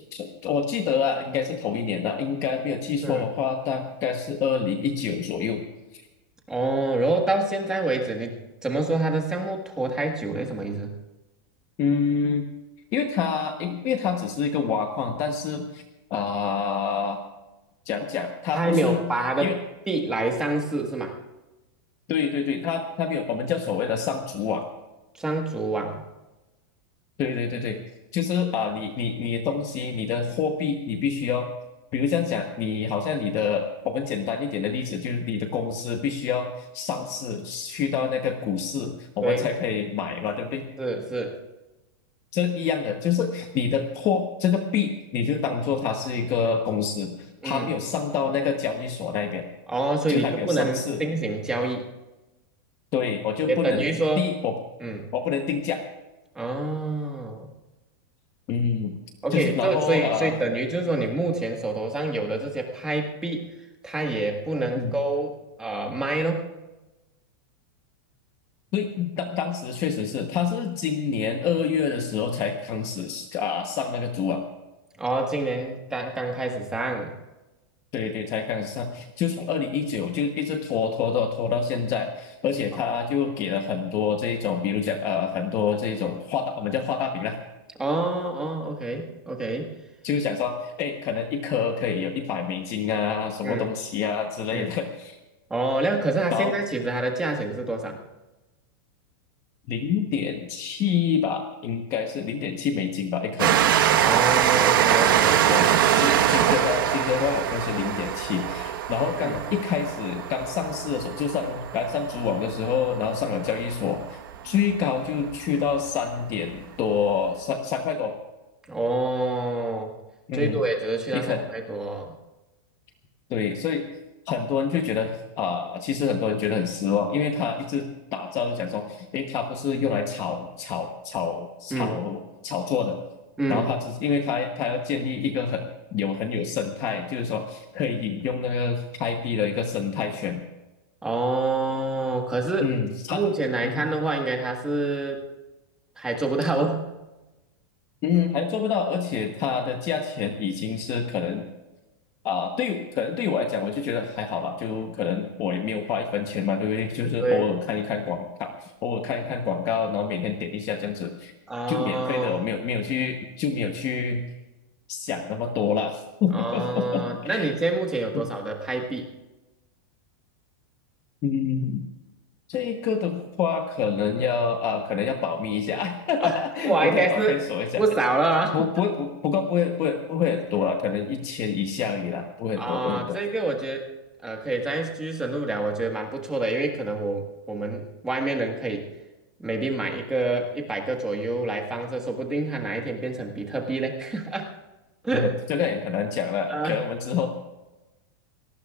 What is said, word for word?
我记得啊，应该是同一年的，应该没有记错的嗯，话，大概是二零一九左右。哦，然后到现在为止，你怎么说他的项目拖太久了？什么意思？嗯，因为它因为它只是一个挖矿，但是啊、讲讲它他还没不是有把他的因为地来上市是吗？对对对，它它没有我们叫所谓的上主网。上主网，对对对对，就是啊、你你你的东西，你的货币，你必须要，比如这样讲，你好像你的，我们简单一点的例子，就是你的公司必须要上市，去到那个股市，我们才可对，以买嘛，对不对？是是，这一样的，就是你的货这个币，你就当做它是一个公司，它没有嗯，上到那个交易所那边，哦，所以你就还没有就不能上市。进行交易，对，我就也等于不能，第一，说，我嗯，我不能定价。哦嗯，就是，OK，然后这所以所以等于就是说，你目前手头上有的这些派币，它也不能嗯。够呃卖咯。对，当当时确实是，他是今年二月的时候才开始啊、上那个组啊。哦，今年刚刚开始上，对对，才开始上，就从二零一九就一直拖拖到拖到现在，而且他就给了很多这种，比如讲呃很多这种画大，我们叫画大饼啦，哦哦，OK OK，就是想说，哎，可能一颗可以有一百美金啊，什么东嗯西啊之类的。嗯，哦，那可是它然后现在其实它的价钱是多少？零点七吧，应该是零点七美金吧一颗。哦，OK OK，新新的话，新的话好像是零点七，然后刚一嗯开始刚上市的时候，就上刚上主网的时候，然后上了交易所，最高就去到三点多，三三块多。哦，最多也嗯，只是去到一颗。三块多，对，所以很多人就觉得啊、其实很多人觉得很失望，因为他一直打造就讲说，因为他不是用来炒炒炒嗯炒炒作的，然后他只嗯是因为他他要建立一个很有很有生态，就是说可以引用那个派币的一个生态圈。哦，可嗯，是目前他来看的话，应该它是还做不到哦。嗯还做不到，而且它的价钱已经是可能啊、对，可能对我来讲，我就觉得还好吧，就可能我也没有花一分钱嘛，对不对？就是偶尔对，看一看广告，偶尔看一看广告，然后每天点一下这样子，就免费的，我没有哦没有去就没有去想那么多了。哦，那你现在目前有多少的派币？嗯，这个的话可能要啊、可能要保密一下，啊，哇，应不可以方便该是说一下。不少了啊。不不会不不过不会不会不会很多了，可能一千以下而已啦，不会很多不会很啊，这多。个我觉得呃可以再继续深入聊，我觉得蛮不错的，因为可能我我们外面人可以 maybe 买一个一百个左右来放着，说不定它哪一天变成比特币嘞。这个这个也很难讲了，可能我们啊，之后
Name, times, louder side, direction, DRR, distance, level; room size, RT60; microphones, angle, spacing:
voice 1, 0.1-5.6 11.8-12.5 12.9-15.8 16.1-17.2 17.9-19.0 19.4-19.6 22.1-24.6 27.2-27.8 28.1-31.5 31.9-40.6 42.3-49.5 50.1-51.0 52.9-53.8 54.2-54.5 55.1-55.8 58.5-58.9 59.3-60.3 64.7-65.0 68.7-74.4 77.9-87.4 90.0-95.2 96.3-96.5 99.7-103.6 105.5-114.2 114.4-118.2 120.3-120.6 121.1-121.4 123.3-123.8 124.3-133.0 133.5-135.6 135.9-140.4 142.6-143.2 143.6-143.7 148.0-151.5 152.2-161.3 161.7-164.2 164.9-167.5 168.1-168.2 171.2-171.8 172.5-177.8 178.5-183.2 195.1-197.3, left 7 dB, 25° left, 5 dB, 1.0 m, -27 dB
voice 2, 6.5-10.9 18.5-19.6 19.9-21.1 25.2-26.0 39.2-39.5 40.8-41.4 47.4-47.7 49.7-51.8 53.5-54.3 54.8-55.1 56.3-57.5 59.2-63.5 63.8-66.5 75.0-77.1 87.8-89.7 93.4-93.7 94.5-94.7 95.5-98.0 104.0-105.7 109.1-109.4 118.7-119.9 120.3-122.2 131.7-132.0 133.4-133.7 141.0-142.7 143.1-145.2 146.0-146.9 157.2-157.5 161.5-162.4 166.3-169.1 176.2-176.4 176.6-177.4 177.8-178.5 182.6-183.9 184.2-188.9 189.4-194.5 195.0-195.3 196.5-196.8, right 2 dB, 5° right, 1 dB, 1.6 m, -27 dB
Train, 103.4-114.6 115.3-115.4 115.6-115.7, right 10 dB, 65° right, 1.3 m, -23 dB
26.5 x 18.5 x 2.4 m, 1.0 s
supercardioid pair, 180°, 12 cm